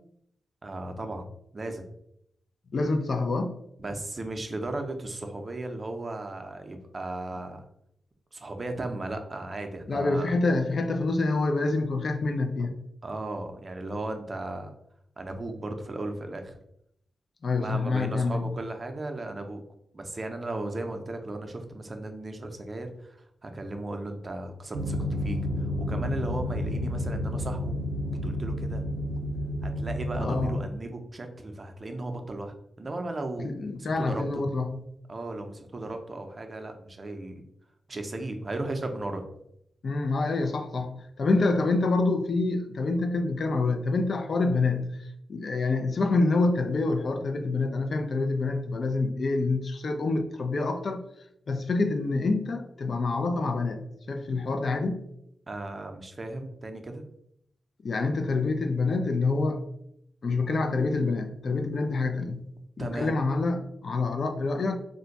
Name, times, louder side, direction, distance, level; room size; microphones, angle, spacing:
voice 1, 0.6-1.8 3.8-7.7 8.3-10.3 12.6-12.7 13.0-14.7 15.2-16.6 17.6-19.6 19.9-27.8 28.1-28.8 29.6-34.5 35.1-37.4 37.9-39.2 55.5-57.0 62.8-63.1, right 2 dB, 40° right, 0.5 m, -36 dB
voice 2, 2.7-3.5 9.9-12.7 17.4-18.5 30.2-30.5 33.4-34.8 39.8-45.0 45.3-51.0 51.5-53.8 54.1-55.0 57.8-59.6 60.2-62.5 62.8-64.8, left 3 dB, 60° left, 0.4 m, -27 dB
pianino strings, 24.7-30.6, left 1 dB, 80° right, 0.6 m, -30 dB
2.5 x 2.2 x 3.9 m
cardioid pair, 75°, 0 cm